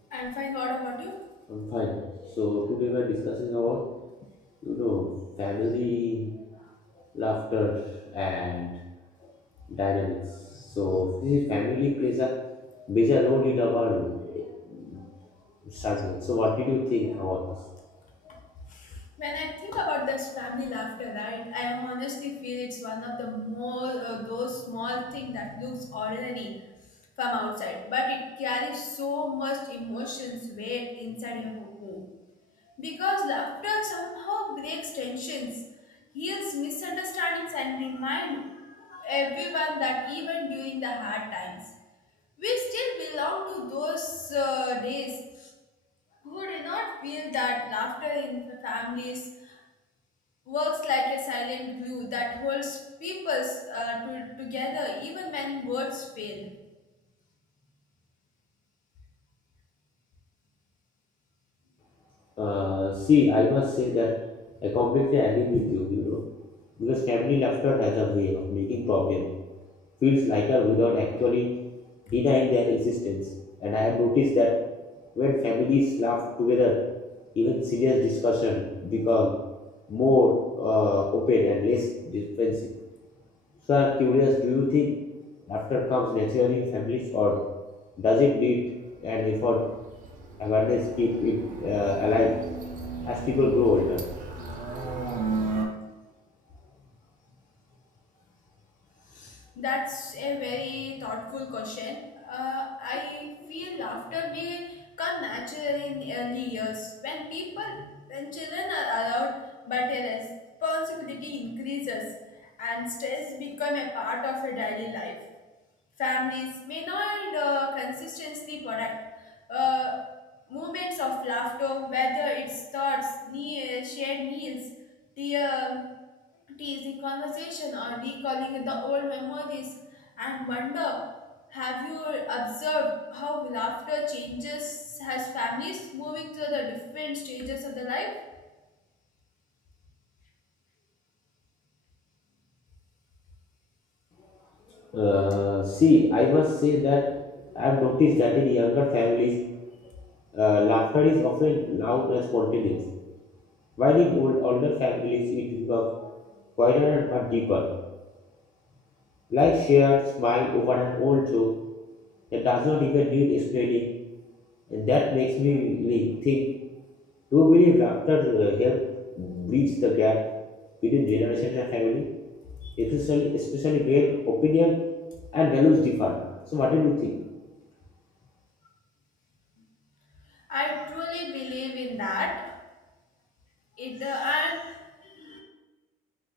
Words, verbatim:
I'm fine. What about you? I'm fine. So today we are discussing about you know family laughter and dynamics. So this family plays a major role in our struggle. So what did you think about this? When I think about this family laughter, right, I honestly feel it's one of the more uh, those small things that looks ordinary from outside, but it carries so much emotions weight inside your home. Because laughter somehow breaks tensions, heals misunderstandings, and remind everyone that even during the hard times, we still belong to those uh, days who do not feel that laughter in the families works like a silent glue that holds people uh, to, together even when words fail. Uh, see, I must say that I completely agree with you. You know, because family laughter has a way of making problem feels lighter without actually denying their existence. And I have noticed that when families laugh together, even serious discussion become more uh, open and less defensive. So I'm curious, do you think laughter comes naturally in families or does it need an effort, awareness keep it uh, alive as people grow older? That's a very thoughtful question. Uh, I feel laughter may come naturally in early years when people, when children are allowed, but a responsibility increases and stress become a part of a daily life. Families may not uh, consistently product uh, moments of laughter, whether it's thoughts, ne- shared meals, tear, teasing conversation, or recalling the old memories and wonder. Have you observed how laughter changes as families moving through the different stages of the life? Uh, see, I must say that I've noticed that in younger families, uh, laughter is often loud and spontaneous, while in old, older families it becomes quieter but deeper, like shared smile over an old joke that does not even need explaining, and that makes me really think: do you believe laughter uh, help bridge the gap between generation and family, especially especially when opinion and values differ? So, what do you think? I truly believe in that. It uh, and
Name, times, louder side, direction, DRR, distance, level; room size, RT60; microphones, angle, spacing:
voice 1, 0.1-1.1 10.5-10.8 18.7-26.5 27.2-32.0 32.8-35.5 36.1-41.6 42.4-45.1 45.4-45.5 46.2-49.6 50.5-56.5 99.1-109.3 109.7-110.2 110.6-112.0 112.4-115.2 116.0-118.9 119.5-120.0 120.5-124.6 125.2-125.8 126.5-131.0 131.5-138.1 172.6-172.7 180.5-182.6 183.8-185.4, left 3 dB, 50° left, 1 dB, 0.8 m, -31 dB
voice 2, 1.5-3.9 4.6-5.1 5.4-6.3 7.1-7.8 8.1-8.7 9.7-10.2 10.8-12.4 12.9-15.0 15.7-17.6 62.4-64.2 64.6-66.2 66.8-69.3 70.0-71.6 72.1-73.3 73.6-74.6 75.2-76.8 77.4-79.3 79.9-82.6 83.7-85.0 85.5-87.5 88.0-88.7 89.0-89.7 90.4-92.4 93.1-94.0 144.9-147.2 147.5-149.4 150.3-152.8 153.8-156.1 156.6-157.7 159.3-161.6 162.3-163.9 164.7-166.5 167.3-168.8 169.2-170.3 170.8-172.1 172.8-174.8 175.3-176.2 176.5-177.1, left 3 dB, 30° left, -2 dB, 0.4 m, -23 dB
sound 1, 89.2-95.7, right 3 dB, 50° right, 0.6 m, -34 dB
4.7 x 2.4 x 2.2 m, 1.2 s
cardioid pair, 110°, 17 cm